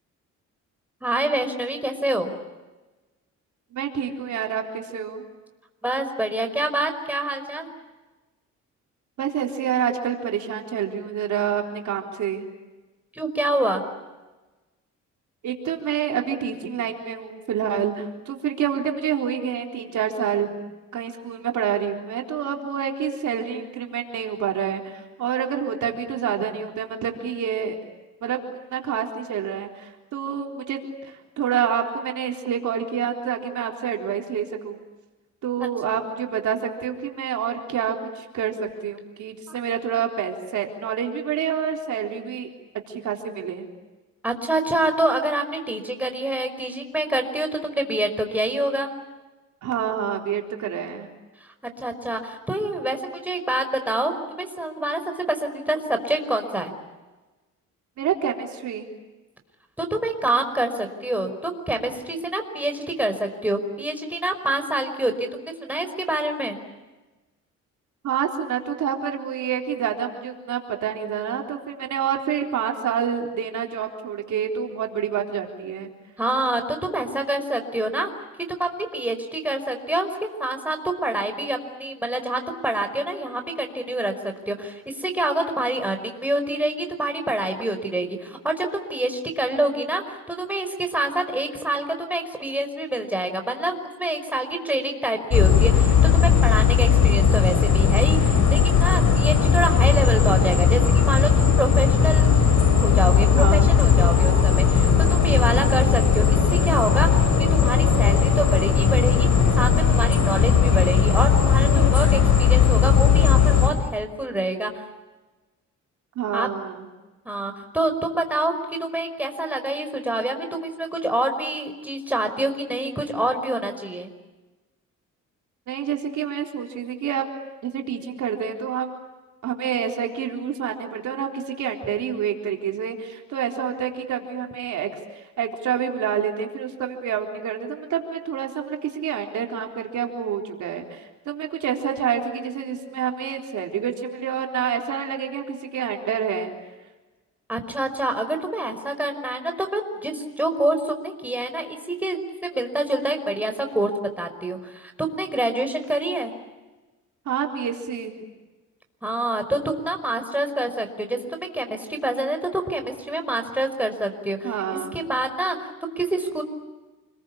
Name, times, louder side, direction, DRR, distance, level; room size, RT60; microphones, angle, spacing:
voice 1, 1.0-2.3 5.8-7.7 13.1-13.8 35.6-35.7 39.5-39.6 44.2-48.9 51.8-56.7 59.8-66.6 76.2-78.1 78.5-102.3 102.8-109.3 109.5-114.7 116.3-116.5 117.3-124.1 147.5-153.9 154.2-156.3 159.0-164.5 164.9-166.4, right 1 dB, 5° right, 5 dB, 5.2 m, -26 dB
voice 2, 3.7-5.3 9.2-12.5 15.4-20.5 20.9-27.8 28.2-28.4 28.7-30.8 31.1-34.8 35.4-42.5 42.9-43.7 49.6-51.1 58.0-58.9 68.0-75.9 103.3-103.7 116.2-116.9 125.7-127.3 127.6-129.0 129.4-134.9 135.1-146.5 157.3-158.1 164.4-164.9, right 8 dB, 75° right, 2 dB, 3.9 m, -27 dB
sound 1, 95.3-113.7, left 7 dB, 65° left, 7.4 m, -17 dB
29.0 x 22.0 x 8.5 m, 1.2 s
cardioid pair, 90°, 30 cm